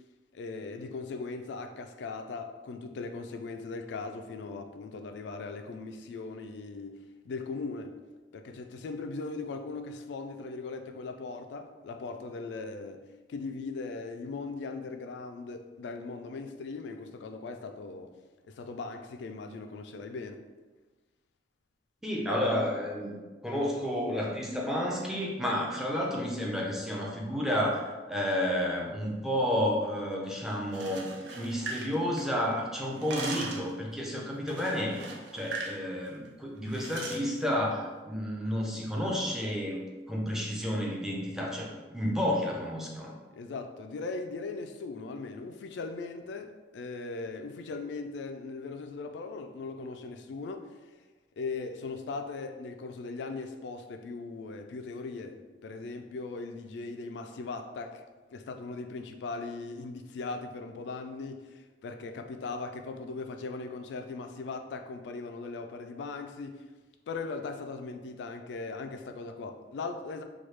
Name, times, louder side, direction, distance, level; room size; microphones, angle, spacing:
voice 1, 0.3-8.0 8.3-13.0 13.3-18.1 18.5-20.4 43.3-50.9 51.4-58.0 58.3-66.6 67.1-70.2, left 3 dB, 70° left, 0.3 m, -39 dB
voice 2, 22.0-23.2 23.4-31.1 31.4-35.0 35.3-39.8 40.1-43.1, equal, 5° right, 0.5 m, -31 dB
sound 1, 30.6-32.5 32.8-33.7 34.5-35.8 36.1-36.3 36.7-37.2, right 3 dB, 70° right, 0.5 m, -39 dB
3.0 x 2.3 x 3.2 m
head